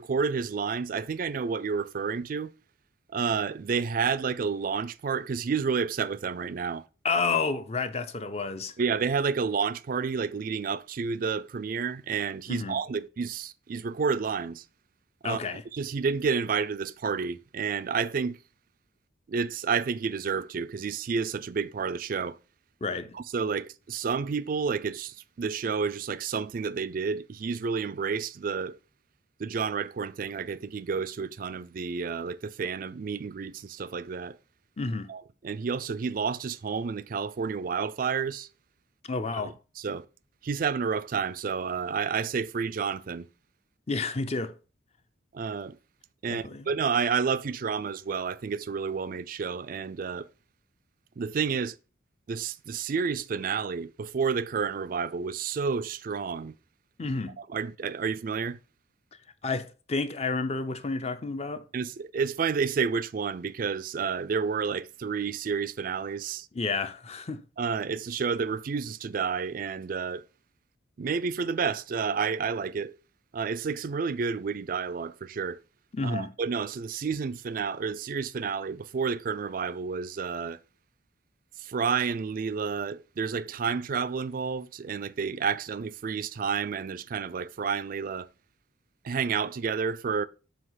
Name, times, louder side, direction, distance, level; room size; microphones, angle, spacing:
voice 1, 0.0-2.5 3.1-6.8 8.8-14.6 15.2-18.4 19.3-22.4 23.1-28.8 29.4-34.4 35.1-38.5 39.4-40.1 40.4-43.3 45.3-45.8 46.2-50.3 51.2-51.8 52.3-56.5 57.5-58.6 61.7-66.5 67.6-70.2 71.0-73.0 73.3-75.6 76.0-80.6 81.6-88.3 89.0-90.2, right 5 dB, 45° right, 0.4 m, -30 dB
voice 2, 7.0-8.7 12.5-12.8 15.2-15.6 22.8-23.2 34.8-35.1 39.1-39.5 43.9-44.6 46.3-46.7 57.0-57.4 59.4-61.6 66.5-67.4 75.9-76.3, left 4 dB, 30° left, 0.5 m, -30 dB
7.8 x 2.9 x 5.6 m
head